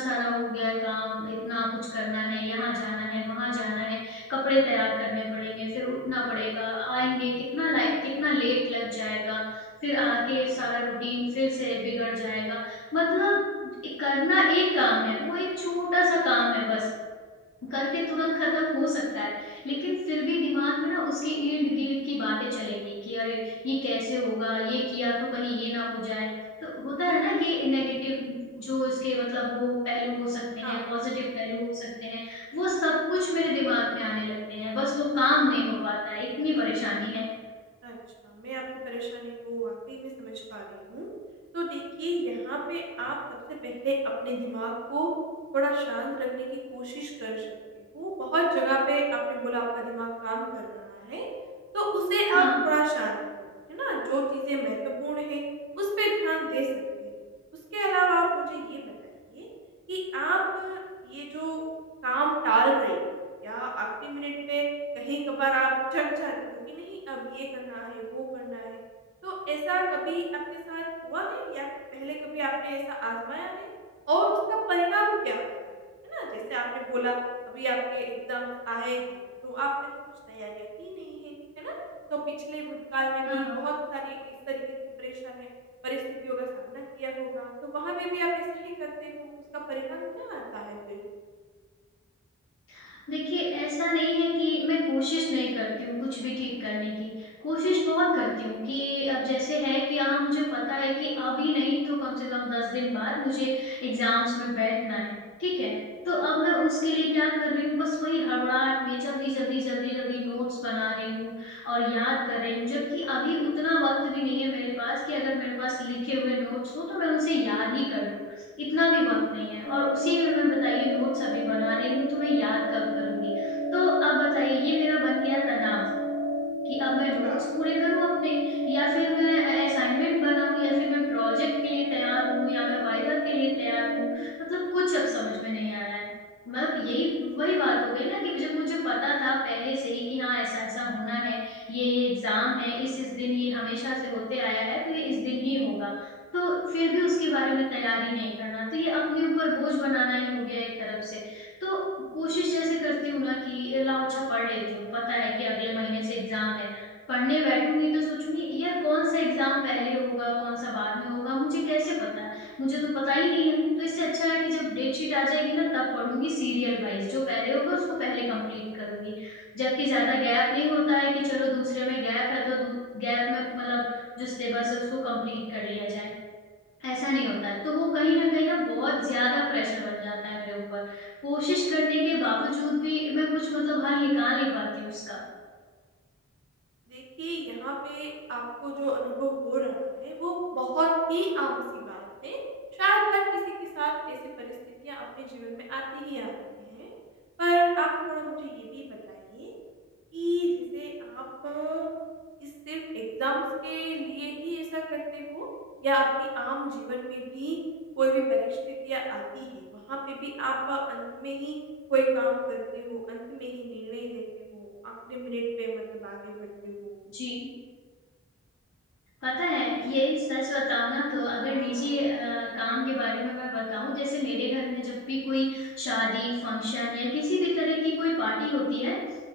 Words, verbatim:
सारा हो गया है काम, इतना कुछ करना है, यहाँ जाना है, वहाँ जाना है, कपड़े तैयार करने पड़ेंगे, फिर उठना पड़ेगा, आएँगे, कितना लाइ कितना लेट लग जाएगा, फिर आके सारा रूटीन फिर से बिगड़ जाएगा। मतलब ए करना एक काम है, वो एक छोटा-सा काम है बस। करके तुरंत खत्म हो सकता है, लेकिन फिर भी दिमाग में ना उसके इर्द-गिर्द की बातें चलेंगी कि अरे! ये कैसे होगा? ये किया तो कहीं ये ना हो जाए। तो होता है ना कि नेगेटिव जो इसके मतलब वो पहलू हो सकते हैं, हाँ, पॉज़िटिव पहलू हो सकते हैं, वो सब कुछ मेरे दिमाग में आने लगते हैं, बस वो काम नहीं हो पाता है, इतनी परेशानी है। अच्छा, मैं आपकी परेशानी को वाक़ई में समझ पा रही हूँ। तो देखिए, यहाँ पे आप सबसे पहले अपने दिमाग को थोड़ा शांत रखने की कोशिश कर सकते हो। बहुत जगह पे आपने बोला आपका दिमाग काम कर रहा है, तो उसे आप हाँ, थोड़ा शांत करो, है ना? जो चीज़ें महत्वपूर्ण हैं, उस पे ध्यान दे सकते हो। उसके अलावा आप मुझे ये बताइए कि आप ये जो काम टाल रहे हो या आखिरी मिनट पे कहीं-कभार आप जग जाते हो कि नहीं अब ये करना है, वो करना है। तो ऐसा कभी आपके साथ हुआ है या पहले कभी आपने ऐसा आज़माया है? और उसका परिणाम क्या रहा? है ना? जैसे आपने बोला अभी आपके एग्ज़ाम्स आए हैं, तो आपने तो कुछ तैयारियाँ की नहीं है, है ना? तो पिछले भूतकाल में भी हाँ। बहुत सारी इस तरीके की परेशानी परिस्थितियों का सामना किया होगा, तो वहाँ पे भी आप ऐसा ही करते हो, उसका परिणाम क्या आता है फिर? देखिए, ऐसा नहीं है कि मैं कोशिश नहीं करती हूँ कुछ भी ठीक करने की। कोशिश बहुत करती हूँ कि अब जैसे है कि हाँ, मुझे पता है कि अभी नहीं तो कम से कम दस दिन बाद मुझे एग्ज़ाम्स में बैठना है, ठीक है? तो अब मैं उसके लिए क्या कर रही हूँ, बस वही हड़बड़ाहट में जल्दी-जल्दी, जल्दी-जल्दी नोट्स बना रही हूँ और याद कर रही हूँ। जबकि अभी उतना वक़्त भी नहीं है मेरे पास कि अगर मेरे पास लिखे हुए नोट्स हो तो मैं उसे याद ही कर लूँ। इतना भी वक़्त नहीं है और उसी में मैं बताइए नोट्स अभी बना रही हूँ तो मैं याद कब करूँगी? तो अब बताइए ये मेरा बन गया तनाव कि अब मैं नोट्स हाँ। पूरे करूँ अपने या फिर मैं असाइनमेंट बनाऊँ या फिर मैं प्रोजेक्ट के लिए तैयार हूँ या मैं वाइवा के लिए तैयार हूँ। मतलब कुछ अब समझ में नहीं आ रहा है। मतलब यही वही बात हो गई ना कि जब मुझे पता था पहले से ही कि हाँ, ऐसा-ऐसा होना है, ये-ये एग्ज़ाम है, इस-इस दिन ये हमेशा से होते आया है, तो ये इस दिन ही होगा। तो फिर भी उसके बारे में तैयारी नहीं करना, तो ये अपने ऊपर बोझ बनाना ही हो गया एक तरफ से। तो कोशिश जैसे करती हूँ ना कि लाओ अच्छा पढ़ लेती हूँ, पता है कि अगले महीने से एग्ज़ाम है। पढ़ने बैठूँगी तो सोचूँगी यार कौन-सा एग्ज़ाम पहले होगा, कौन-सा बाद में होगा, मुझे कैसे पता है? मुझे तो पता ही नहीं है। तो इससे अच्छा है कि जब डेट शीट आ जाएगी ना तब पढ़ूँगी सीरियल वाइज़, जो पहले होगा उसको पहले कंप्लीट करूँगी। जबकि ज़्यादा गैप नहीं होता है कि चलो दूसरे में गैप है तो दू गैप में मतलब जो सिलेबस है उसको कंप्लीट कर लिया जाए। ऐसा नहीं होता है, तो वो कहीं न कहीं ना बहुत ज़्यादा प्रेशर बन जाता है मेरे ऊपर। कोशिश करने के बावजूद भी मैं कुछ मतलब हल निकाल नहीं पाती हूँ उसका। देखिए, यहाँ पे आपको जो अनुभव हो रहा है, वो बहुत ही आम-सी बात है। शायद हर किसी के साथ ऐसी परिस्थितियाँ अपने जीवन में आती ही आती हैं। पर आप थोड़ा मुझे ये भी बताइए कि जैसे आप इस सिर्फ़ एग्ज़ाम्स के लिए ही ऐसा करते हो या अपने आम जीवन में भी कोई भी परिस्थितियाँ आती हैं, वहाँ पे भी आप अंत में ही कोई काम करते हो, अंत में ही निर्णय लेते हो, आखिरी मिनट पे मतलब आगे बढ़ते हो? जी। पता है, ये सच बताऊँ ना तो अगर निजी अ, काम के बारे में मैं बताऊँ जैसे मेरे घर में जब भी कोई शादी, फंक्शन या किसी भी तरह की कोई पार्टी होती है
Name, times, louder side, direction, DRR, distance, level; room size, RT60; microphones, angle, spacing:
voice 1, 0.0-13.7 14.0-16.9 17.6-26.3 26.6-37.3 52.3-52.6 83.3-83.6 92.7-105.7 106.0-125.8 126.6-136.1 136.5-151.8 152.1-176.1 176.8-185.2 217.1-217.5 219.2-229.0, left 1 dB, 65° left, -7 dB, 0.5 m, -27 dB
voice 2, 38.2-41.1 41.5-43.2 43.6-45.1 45.5-47.5 47.7-51.3 51.7-55.4 55.8-56.7 57.0-57.1 57.7-58.8 59.3-59.5 59.9-60.8 61.0-61.6 62.0-63.0 63.4-64.7 64.9-68.8 69.2-73.7 74.1-75.4 76.0-77.2 77.5-79.9 80.3-81.7 82.1-84.6 85.0-85.5 85.8-89.3 89.7-91.0 106.2-106.3 127.2-127.5 136.7-136.9 186.9-192.4 192.8-193.4 193.8-194.5 194.8-196.9 197.4-199.5 200.1-201.9 202.7-205.5 205.8-207.6 208.0-211.6 211.9-217.0 221.5-221.9, right 2 dB, 55° right, -1 dB, 0.5 m, -30 dB
sound 1, 119.6-134.1, equal, 10° right, 0.8 m, -30 dB
3.4 x 2.1 x 2.8 m, 1.5 s
head